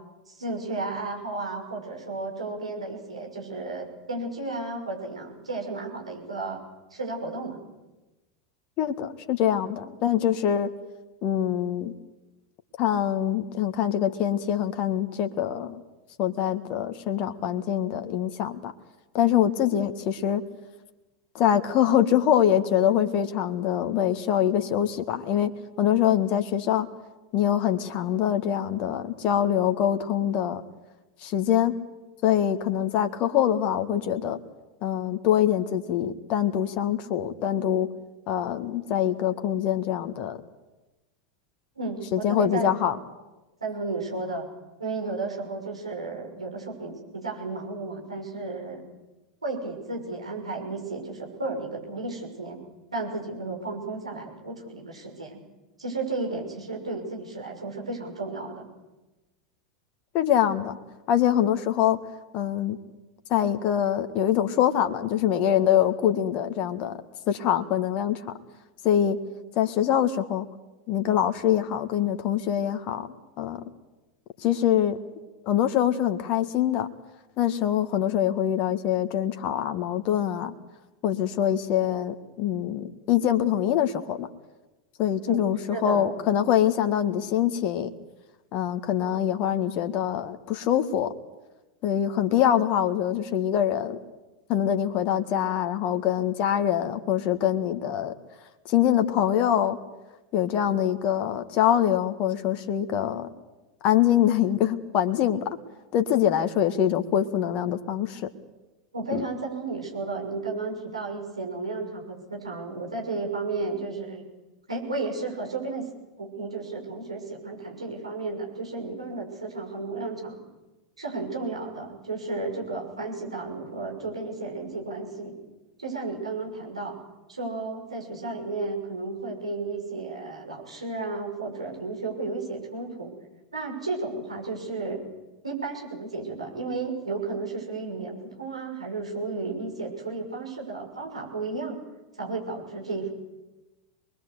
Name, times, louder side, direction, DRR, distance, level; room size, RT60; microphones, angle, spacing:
voice 1, 0.3-6.6 6.9-7.6 41.7-42.7 43.6-44.4 44.8-48.8 49.4-52.6 52.9-55.4 55.8-58.6 85.2-85.4 85.7-86.2 108.9-114.2 114.7-115.9 116.2-120.4 121.0-125.3 125.8-127.0 127.3-133.1 133.5-135.0 135.4-141.8 142.2-143.1, right 3 dB, 85° right, 0 dB, 6.3 m, -33 dB
voice 2, 8.8-10.7 11.2-11.9 12.8-15.8 16.2-18.7 19.1-20.4 21.4-25.5 25.8-26.9 27.3-30.6 31.2-31.7 32.2-34.4 34.8-37.9 38.3-40.4 42.1-43.0 60.1-60.8 61.1-62.0 62.3-62.8 63.3-66.9 67.3-68.2 68.8-69.2 69.6-70.5 70.9-73.0 73.4-73.6 74.4-75.0 75.5-76.9 77.4-80.5 81.0-84.3 85.0-87.9 88.5-91.1 91.8-94.0 94.5-98.1 98.7-99.8 100.3-103.3 103.8-105.4 105.9-108.3 109.1-109.2, left 10 dB, 45° left, 8 dB, 1.8 m, -24 dB
26.0 x 21.0 x 8.3 m, 1.1 s
figure-of-eight pair, 85°, 3 cm